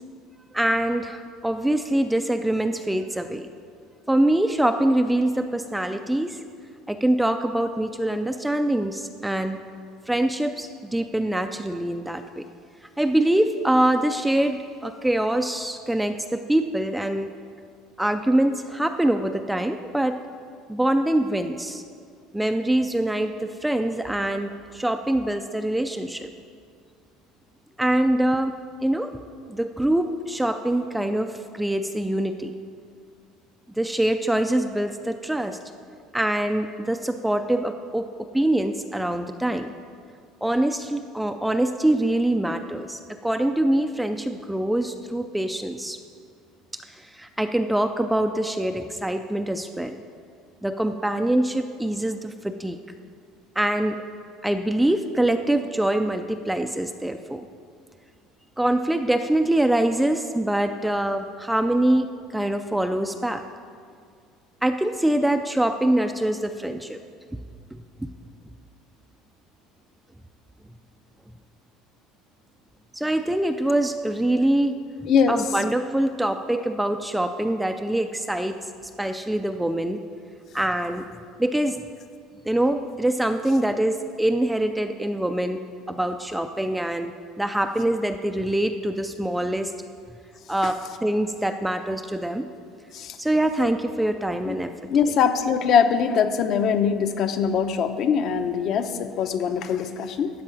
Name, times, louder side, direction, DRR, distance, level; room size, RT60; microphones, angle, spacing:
voice 1, 0.5-3.5 4.1-6.4 6.9-9.6 10.1-12.4 13.0-17.3 18.0-20.2 20.7-21.8 22.3-26.3 27.8-28.5 28.8-29.1 29.5-32.5 33.8-35.6 36.1-38.1 38.3-39.7 40.4-46.0 46.9-50.0 50.6-52.8 53.6-54.0 54.4-57.5 58.6-62.1 62.3-63.4 64.6-67.0 67.7-67.8 72.9-74.7 75.3-78.6 79.0-80.0 80.5-81.0 81.4-81.8 82.4-85.6 85.9-87.1 87.4-89.7 90.5-92.5 93.2-94.7, right 1 dB, 5° right, 7 dB, 0.3 m, -24 dB
voice 2, 75.1-75.4 92.9-93.1 94.5-94.6 94.9-100.3, left 7 dB, 45° left, 8 dB, 0.7 m, -22 dB
13.5 x 4.8 x 9.0 m, 2.2 s
cardioid pair, 160°, 0 cm